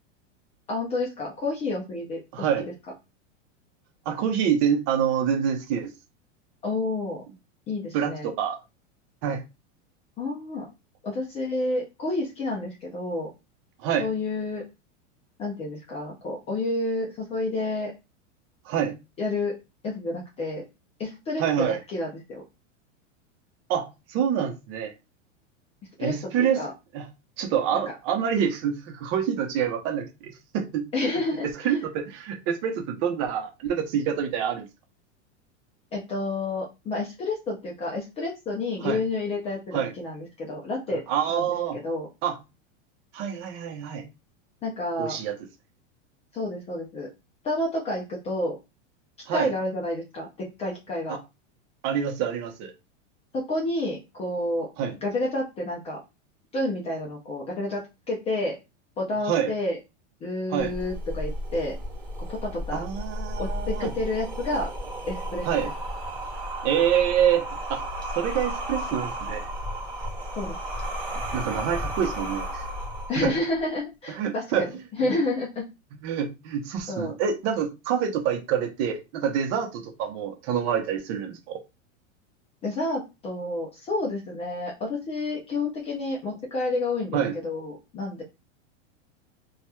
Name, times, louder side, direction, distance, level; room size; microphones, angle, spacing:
voice 1, 0.7-2.7 6.6-7.2 7.7-8.3 10.2-10.7 11.0-13.3 14.0-14.7 15.4-17.9 19.2-19.5 19.8-20.6 21.0-22.4 26.0-26.7 30.9-31.8 35.9-41.0 41.3-41.5 41.7-42.1 44.6-45.2 46.3-47.1 47.4-48.6 49.3-51.2 53.3-54.7 55.0-56.0 56.5-58.6 59.0-59.8 60.2-61.8 62.2-62.8 63.4-64.7 65.1-65.5 70.3-70.6 73.1-74.7 75.0-75.7 76.9-77.2 82.6-88.2, left 2 dB, 15° left, 0.4 m, -30 dB
voice 2, 2.3-2.7 4.1-5.9 7.9-8.6 9.2-9.4 13.8-14.1 18.6-18.9 21.4-21.8 23.7-24.9 26.0-26.6 26.9-27.0 27.4-30.8 31.6-34.7 38.8-39.0 39.7-39.9 41.1-41.8 42.2-42.4 43.1-44.0 45.0-45.4 49.3-49.5 51.1-51.2 51.8-52.7 54.8-54.9 59.3-59.5 60.5-60.7 62.7-63.9 65.4-65.7 66.6-67.8 68.2-69.4 71.3-72.6 73.2-73.3 74.2-74.6 76.0-81.6 87.1-87.3, right 8 dB, 40° right, 0.7 m, -26 dB
sound 1, 60.6-73.6, equal, 10° right, 1.4 m, -33 dB
2.8 x 2.3 x 2.2 m
supercardioid pair, 135°, 37 cm